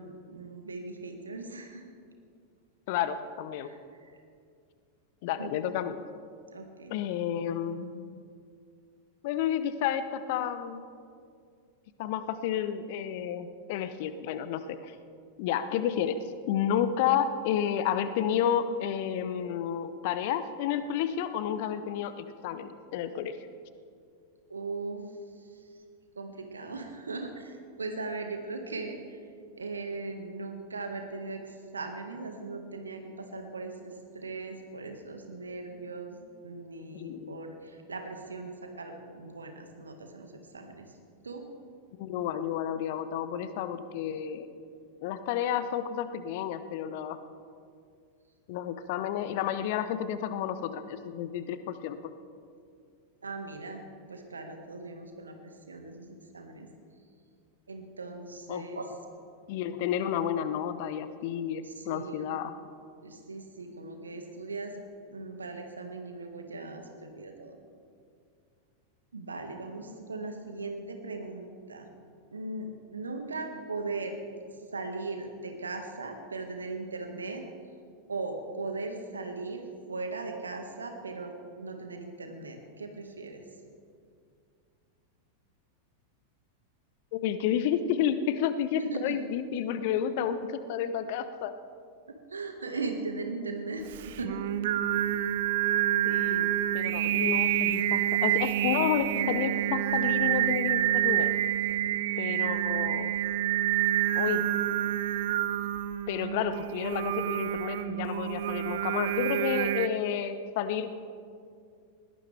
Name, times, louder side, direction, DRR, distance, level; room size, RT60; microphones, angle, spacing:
voice 1, 0.0-1.8 3.6-4.2 5.4-5.6 6.5-7.3 24.5-25.6 26.1-29.2 29.6-40.9 41.2-41.4 53.2-53.8 54.1-56.7 57.7-58.9 61.6-62.2 63.0-64.8 65.1-67.6 69.1-71.9 72.3-74.2 74.7-77.5 78.1-83.4 88.8-89.2 92.3-94.4, right 3 dB, 75° right, 5 dB, 1.8 m, -39 dB
voice 2, 2.9-3.7 5.2-6.0 6.9-8.2 9.2-10.8 12.0-14.9 15.4-16.2 16.5-23.4 36.9-37.3 42.0-44.5 45.0-47.2 48.5-52.0 58.5-58.6 59.5-62.5 87.1-91.5 96.0-101.3 102.2-103.1 104.1-104.4 106.1-110.9, left 9 dB, 50° left, 12 dB, 0.9 m, -31 dB
Singing, 93.9-109.9, right 12 dB, 55° right, 0.5 m, -28 dB
20.5 x 17.5 x 3.5 m, 2.3 s
figure-of-eight pair, 90°, 0 cm